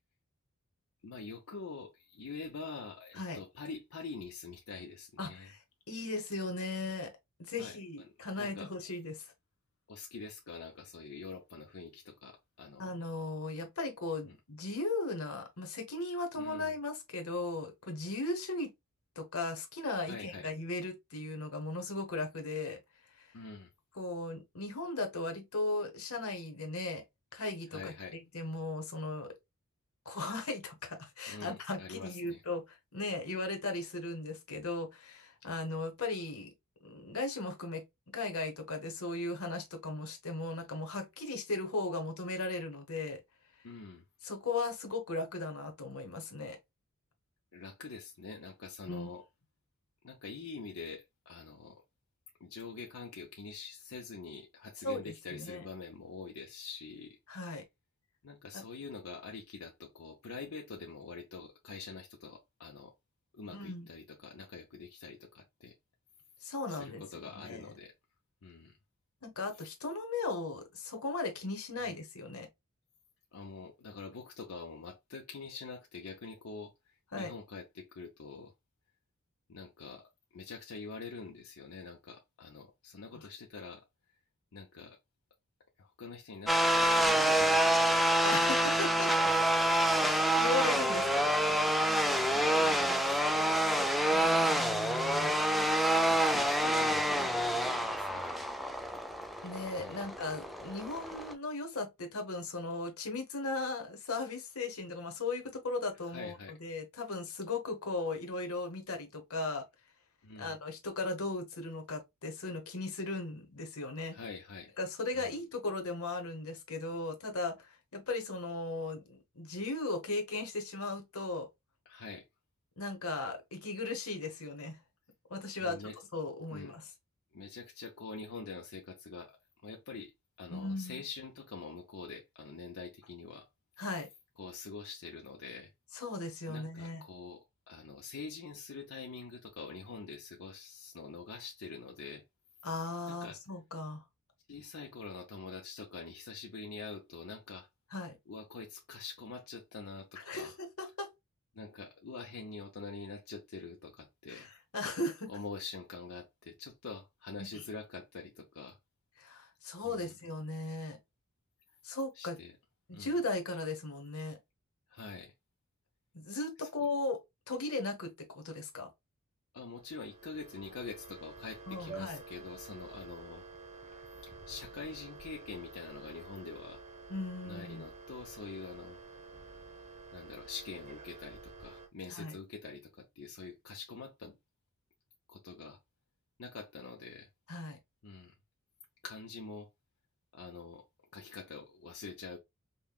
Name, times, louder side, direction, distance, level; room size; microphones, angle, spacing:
voice 1, 1.0-5.5 7.6-7.8 8.4-8.9 9.9-12.9 14.3-14.4 16.3-16.7 20.0-20.5 23.3-23.7 27.7-28.2 31.3-32.4 43.6-44.0 47.5-49.2 50.0-51.8 52.4-57.2 58.2-62.9 63.3-65.7 66.7-67.9 68.4-68.7 71.8-71.9 73.3-78.5 79.5-80.0 80.3-83.8 84.5-85.0 85.8-88.0 88.4-88.5 92.2-93.9 96.0-98.4 99.8-100.1 106.1-106.6 110.2-110.6 114.1-114.7 115.1-115.3 121.9-122.3 125.6-126.0 126.5-126.7 127.3-129.4 129.6-130.1 130.4-133.5 134.4-135.7 136.5-142.2 143.1-143.4 144.5-147.7 148.3-150.5 151.5-154.5 155.3-158.8 159.8-160.2 162.1-162.6 162.9-163.2 164.9-165.3 166.6-166.7 169.5-173.4 174.2-176.8 177.4-179.0 180.1-184.4 185.3-185.8 186.4-187.3 188.0-188.3 189.0-189.7 190.3-190.8 191.1-192.4, left 4 dB, 75° left, 0.6 m, -45 dB
voice 2, 5.2-5.6 5.9-7.1 7.4-9.1 12.8-18.7 19.2-22.8 24.0-27.0 27.3-27.9 28.3-29.3 30.0-36.5 36.8-37.8 38.1-43.2 44.2-46.6 48.9-49.1 54.8-55.6 57.3-57.6 58.5-58.6 63.5-63.9 66.4-67.7 69.2-72.5 77.1-77.3 83.1-83.2 88.2-89.1 90.0-91.4 94.1-95.3 99.4-109.6 110.4-114.2 114.8-121.5 122.8-124.8 125.3-125.8 126.1-126.8 130.5-131.0 133.8-134.1 135.9-137.0 142.6-144.0 147.9-148.2 150.2-150.5 150.8-151.1 154.3-154.5 154.7-155.3 159.2-161.0 161.8-162.4 162.9-164.4 166.1-167.2 167.5-168.9 171.7-172.2 177.1-177.8 182.1-182.3 187.5-187.8, left 3 dB, 90° left, 1.1 m, -37 dB
sound 1, 86.5-101.3, right 1 dB, ahead, 0.3 m, -28 dB
sound 2, 169.7-181.9, right 4 dB, 30° right, 0.8 m, -50 dB
5.4 x 2.2 x 2.3 m
head